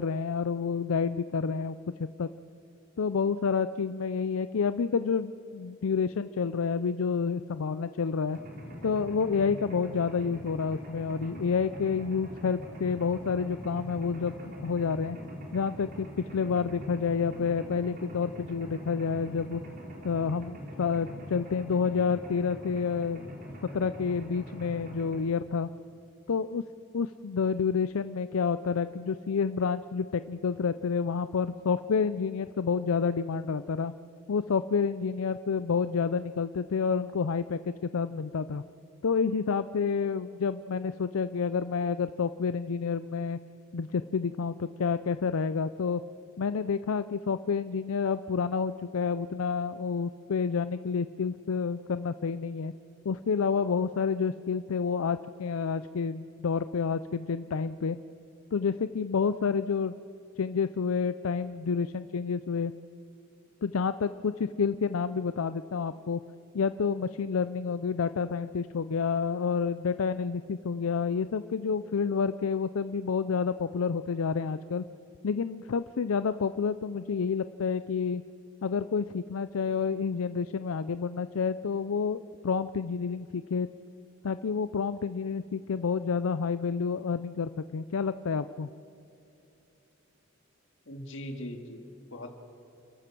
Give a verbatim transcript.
रहे हैं और वो गाइड भी कर रहे हैं कुछ हद तक। तो बहुत सारा चीज़ में यही है कि अभी का जो ड्यूरेशन चल रहा है, अभी जो संभावना चल रहा है, तो वो एआई का बहुत ज़्यादा यूज़ हो रहा है उसमें। और एआई के यूज़ हेल्प से बहुत सारे जो काम है वो जब हो जा रहे हैं। जहाँ तक कि पिछले बार देखा जाए या पहले के तौर पे जो देखा जाए, जब हम चलते हैं दो हज़ार तेरह से सत्रह के बीच में जो ईयर था, तो उस उस ड्यूरेशन में क्या होता रहा कि जो सी एस ब्रांच के जो टेक्निकल्स रहते रहे, वहाँ पर सॉफ्टवेयर इंजीनियर का बहुत ज़्यादा डिमांड रहता रहा। वो सॉफ्टवेयर इंजीनियर्स बहुत ज़्यादा निकलते थे और उनको हाई पैकेज के साथ मिलता था। तो इस हिसाब से जब मैंने सोचा कि अगर मैं अगर सॉफ्टवेयर इंजीनियर में दिलचस्पी दिखाऊं तो क्या कैसा रहेगा, तो मैंने देखा कि सॉफ्टवेयर इंजीनियर अब पुराना हो चुका है, अब उतना उस पर जाने के लिए स्किल्स करना सही नहीं है। उसके अलावा बहुत सारे जो स्किल्स है वो आ चुके हैं आज के दौर पे, आज के टाइम पे। तो जैसे कि बहुत सारे जो चेंजेस हुए, टाइम ड्यूरेशन चेंजेस हुए, तो जहाँ तक कुछ स्किल के नाम भी बता देता हूँ आपको। या तो मशीन लर्निंग हो गई, डाटा साइंटिस्ट हो गया और डाटा एनालिसिस हो गया, ये सब के जो फील्ड वर्क है वो सब भी बहुत ज़्यादा पॉपुलर होते जा रहे हैं आजकल। लेकिन सबसे ज़्यादा पॉपुलर तो मुझे यही लगता है कि अगर कोई सीखना चाहे और इस जनरेशन में आगे बढ़ना चाहे तो वो प्रॉम्प्ट इंजीनियरिंग सीखे, ताकि वो प्रॉम्प्ट इंजीनियरिंग सीख के बहुत ज़्यादा हाई वैल्यू अर्निंग कर सकें। क्या लगता है आपको? जी जी जी, बहुत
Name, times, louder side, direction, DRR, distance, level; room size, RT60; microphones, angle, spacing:
voice 1, 0.0-2.3 3.0-8.4 8.8-15.2 15.5-19.6 20.0-23.2 23.7-25.7 26.3-26.6 26.9-33.9 34.3-38.6 39.0-43.4 43.7-46.0 46.4-52.7 53.0-58.0 58.5-59.9 60.4-62.7 63.6-66.2 66.5-74.8 75.2-78.2 78.6-82.2 82.4-83.7 84.2-88.7, left 5 dB, 85° left, 12 dB, 0.5 m, -29 dB
Mechanisms, 8.3-25.2, equal, 45° right, 3.3 m, -43 dB
voice 2, 90.9-92.4, left 1 dB, 65° left, 5 dB, 2.0 m, -40 dB
29.0 x 14.5 x 6.1 m, 2.9 s
head